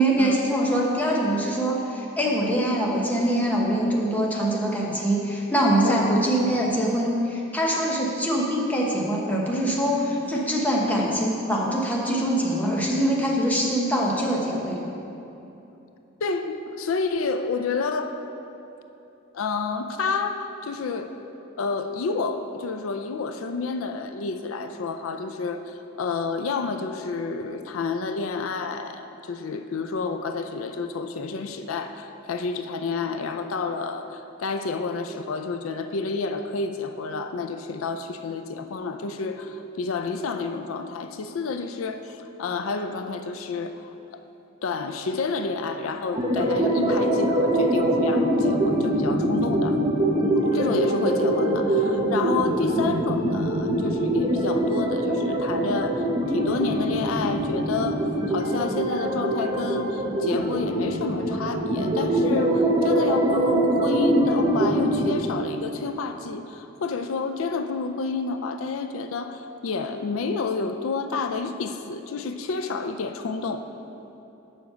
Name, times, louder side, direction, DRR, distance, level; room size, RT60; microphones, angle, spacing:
voice 1, 0.0-14.8, right 1 dB, 10° left, -3 dB, 1.0 m, -23 dB
voice 2, 16.2-18.2 19.3-21.1 21.6-44.2 44.6-49.8 50.5-73.7, left 4 dB, 85° left, 8 dB, 0.4 m, -29 dB
sound 1, 46.1-65.1, right 1 dB, 25° right, 0.8 m, -23 dB
7.2 x 5.2 x 6.7 m, 2.9 s
head